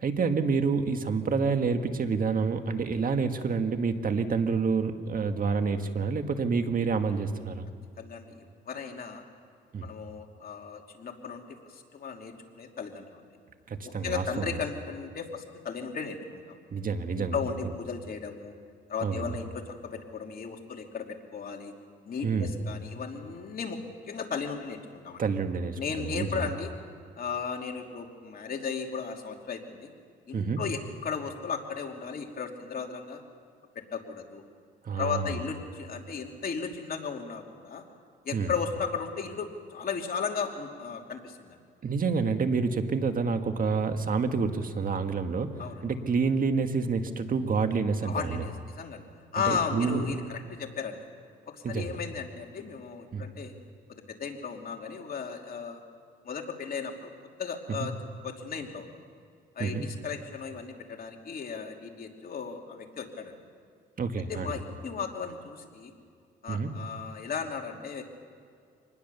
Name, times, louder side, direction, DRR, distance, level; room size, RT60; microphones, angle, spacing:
voice 1, 0.0-7.7 9.7-9.9 13.7-14.5 16.7-17.4 17.6-17.7 19.0-19.4 22.2-22.5 25.2-26.5 30.3-30.6 34.8-35.3 38.3-38.5 41.8-45.5 45.8-48.4 49.5-50.0 51.6-52.0 53.1-53.3 57.8-57.9 59.6-59.8 64.0-64.5 66.5-66.7, right 5 dB, 45° right, 7 dB, 1.7 m, -28 dB
voice 2, 8.0-9.2 9.8-11.4 11.7-13.2 13.8-16.5 17.2-18.5 18.9-21.7 22.0-23.8 24.0-24.8 25.0-25.2 25.8-26.7 27.2-29.9 30.3-33.2 33.7-34.4 35.0-37.8 38.2-41.6 45.6-45.8 48.0-49.1 49.3-51.0 51.5-53.5 53.9-55.8 56.2-57.1 57.4-57.9 58.2-58.9 59.5-63.3 64.3-65.9 66.4-68.0, left 6 dB, 50° left, 2 dB, 2.8 m, -35 dB
25.0 x 20.0 x 6.9 m, 2.2 s
cardioid pair, 90°, 20 cm